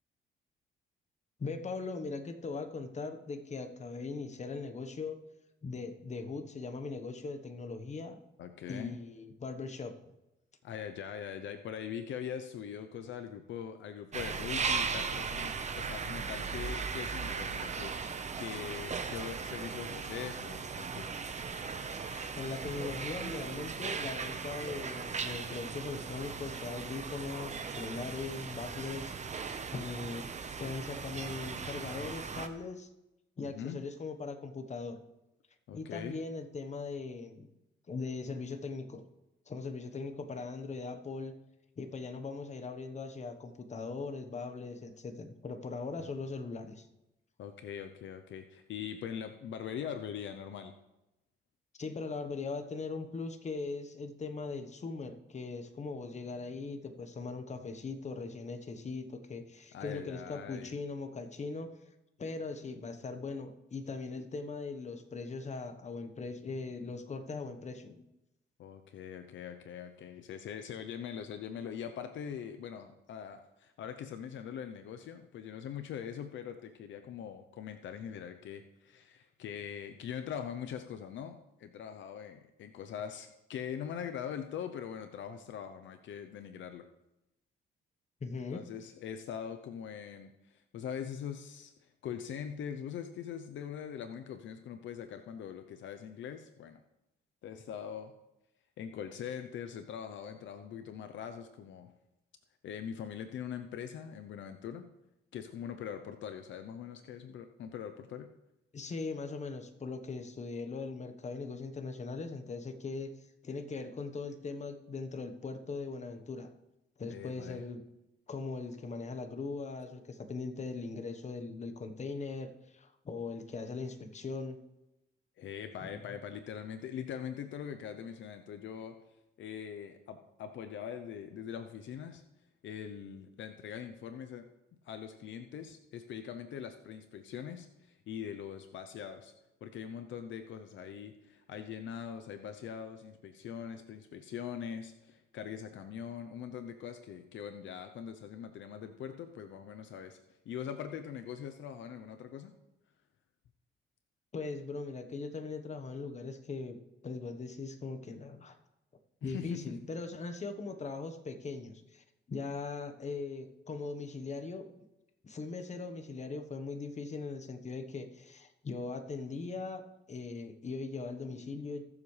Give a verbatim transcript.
Ve, Pablo, mira que te voy a contar de que acabé de iniciar el negocio de, de Hood, se llama mi negocio de tecnología Ok. y barbershop. Ay, ay, ay, ay, ay. Por ahí vi que habías subido cosas al grupo, al grupo de Ruby y tal, por eso me necesito, o sea, como tal, ¿qué, qué es el negocio? ¿Qué, qué, qué servicios ofreces? En la tecnología, realmente, la venta de, de productos electrónicos, de audífonos, celulares, baffles, eh, pueden ser también cargadores, cables y Ujú. accesorios como para computador. Y Ok. también el tema de, de servicio técnico. Somos servicio técnico para Android, Apple, y pues ya nos vamos a ir abriendo hacia computadores, tablets, etcétera. Pero por ahora solo celulares. Ok, ok, ok. Y pues en la barbería, barbería, normal. Sí, pero la barbería va a tener un plus que es el tema del Summer, que es como vos llegar ahí, te puedes tomar un cafecito recién hechecito, que, que si Ay, lo ay, querés ay. capuchino, mocachino, pero sí, va a estar bueno. Y también el tema de los precios a, a buen precio, eh, los cortes a buen precio. Ok, ok, ok, ok. Se, se, se oye melo, se oye melo. Y aparte de, bueno, ah, ahora que estás mencionando lo del negocio, pues yo no sé mucho de eso, pero te quería como comentar en general que, que, que yo he trabajado en muchas cosas, ¿no? He trabajado en, en cosas que no me han agradado del todo, pero bueno, trabajo es trabajo, no hay que denigrarlo. Ujú. Entonces he estado como en, vos sabes, esos call centers, vos sabes que esa es de una de las únicas opciones que uno puede sacar cuando lo que sabes es inglés. Bueno, he estado en call centers, he trabajado en trabajos un poquito más rasos, como eh, mi familia tiene una empresa en Buenaventura que es como un operador portuario. ¿Sabes más o menos qué es un, un operador portuario? Sí, más o menos, por lo que estudié lo del mercado de negocios internacionales, entonces sé que tiene que ver con todo el tema dentro del puerto de Buenaventura. Entonces puede Epa, ser eh. como el que maneja las grúas, o el que está pendiente del ingreso del, del container, o el que hace la inspección. Epa, epa, epa, literalmente, literalmente todo lo que acabas de mencionar. Entonces yo eh, ap- apoyaba desde, desde las oficinas el- la entrega de informes a, a los clientes, específicamente de las preinspecciones y de los vaciados, porque hay un montón de cosas ahí, hay llenados, hay vaciados, inspecciones, preinspecciones, cargues a camión, un montón de cosas que, que bueno, ya cuando estás en materia más del puerto, pues más o menos sabes. ¿Y vos aparte de tu negocio has trabajado en alguna otra cosa? Pues, bro, mira que yo también he trabajado en lugares que, pues vos decís como que no. Difícil, pero han sido como trabajos pequeños. Ya eh, como domiciliario, fui mesero domiciliario, fue muy difícil en el sentido de que yo atendía, eh, iba y llevaba el domicilio,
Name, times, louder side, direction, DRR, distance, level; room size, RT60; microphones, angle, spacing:
voice 1, 1.4-5.2 5.6-8.2 8.7-9.9 21.9-30.3 30.6-32.9 33.4-35.0 35.7-37.5 37.9-39.0 39.5-41.3 41.8-46.9 51.8-61.7 62.2-68.0 88.2-88.6 108.7-113.1 113.4-116.5 117.0-117.8 118.3-124.6 125.8-126.0 154.3-156.8 157.0-158.5 159.2-164.8 165.2-171.8, left 4 dB, 35° left, 7 dB, 1.2 m, -40 dB
voice 2, 8.4-9.0 10.6-21.1 33.4-33.8 35.7-36.2 47.4-50.7 59.7-60.7 68.6-86.9 88.5-96.8 97.4-98.1 98.8-101.9 102.6-104.9 105.3-108.3 117.1-117.6 125.4-129.0 129.4-132.2 132.6-134.5 134.8-139.3 139.6-152.5 159.2-159.8, left 8 dB, 70° left, 8 dB, 0.7 m, -42 dB
sound 1, 14.1-32.5, right 5 dB, 35° right, 1.0 m, -38 dB
20.0 x 7.2 x 3.3 m, 0.94 s
cardioid pair, 90°, 20 cm